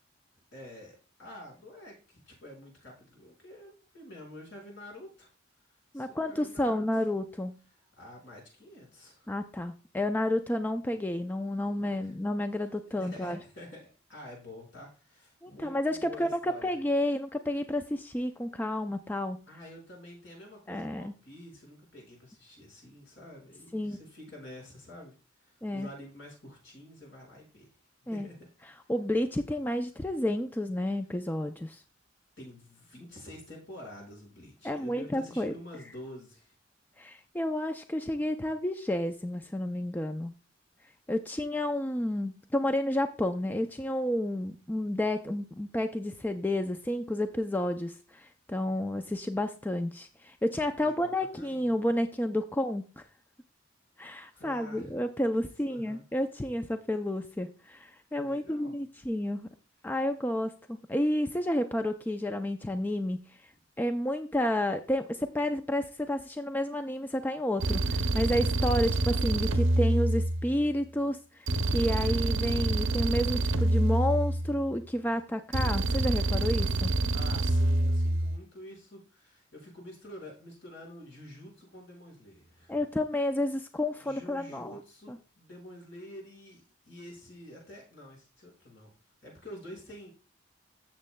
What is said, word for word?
É. Ah, não é que tipo, é muito capítulo, porque é mesmo, eu já vi Naruto. Mas quantos são, Naruto? Ah, mais de quinhentos. Ah, tá. É, o Naruto eu não peguei, não, não me, não me agradou tanto, eu acho. Ah, é bom, tá? Então, mas Muito acho que é porque boa a eu nunca história. peguei, nunca peguei pra assistir com calma, tal. Ah, eu também tenho a mesma coisa com É, One Piece, eu nunca peguei pra assistir assim, sabe? Aí sim, você fica nessa, sabe? Os é, animes mais curtinhos, você vai lá e vê. é. O Bleach tem mais de trezentos, né, episódios. Tem vinte e seis temporadas o Bleach. É Eu devo ter muita assistido coisa. umas doze. Eu acho que eu cheguei até a vigésima, se eu não me engano. Eu tinha um. Porque eu morei no Japão, né? Eu tinha um, um deck, um, um pack de C Ds, assim, com os episódios. Então, eu assisti bastante. Eu tinha até o Igual eu também. bonequinho, o bonequinho do Kon, sabe? Ah, A pelucinha. aham. Eu tinha essa pelúcia. É muito Legal. bonitinho. Ah, eu gosto. E você já reparou que geralmente anime é muita. Tem, você pare- parece que você tá assistindo o mesmo anime, você tá em outro. Mas a história, tipo assim, de que tem os espíritos, que aí vem, tem o mesmo tipo de monstro e que vai atacar. Você já reparou isso? Ah, sim, eu sinto muito isso. Eu fico mistura- misturando Jujutsu com Demon Slayer. Eu também, às vezes, confundo e falo, Jujutsu, nossa. Demon Slayer e, e esse. Até. Não, esse outro não. É porque os dois têm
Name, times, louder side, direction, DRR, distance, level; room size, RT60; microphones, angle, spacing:
voice 1, 0.5-5.3 5.9-6.9 7.7-9.3 11.6-12.1 12.9-16.8 19.5-27.7 28.1-28.9 32.4-36.5 50.8-51.7 54.3-54.9 55.7-56.0 58.2-58.7 77.1-82.8 84.0-88.9 89.2-90.1, left 1 dB, 65° left, -1 dB, 5.1 m, -48 dB
voice 2, 5.9-7.5 9.3-13.4 15.4-19.4 20.7-21.1 23.7-24.0 25.6-25.9 28.1-28.3 28.9-31.8 34.6-35.5 37.0-40.3 41.1-53.0 54.0-59.5 59.8-63.2 63.8-76.9 82.7-84.8, left 1 dB, 10° left, 7 dB, 0.4 m, -30 dB
sound 1, 67.6-70.7 71.5-74.7 75.5-78.4, right 2 dB, 75° right, 0.7 m, -27 dB
13.5 x 7.5 x 2.2 m, 0.35 s
head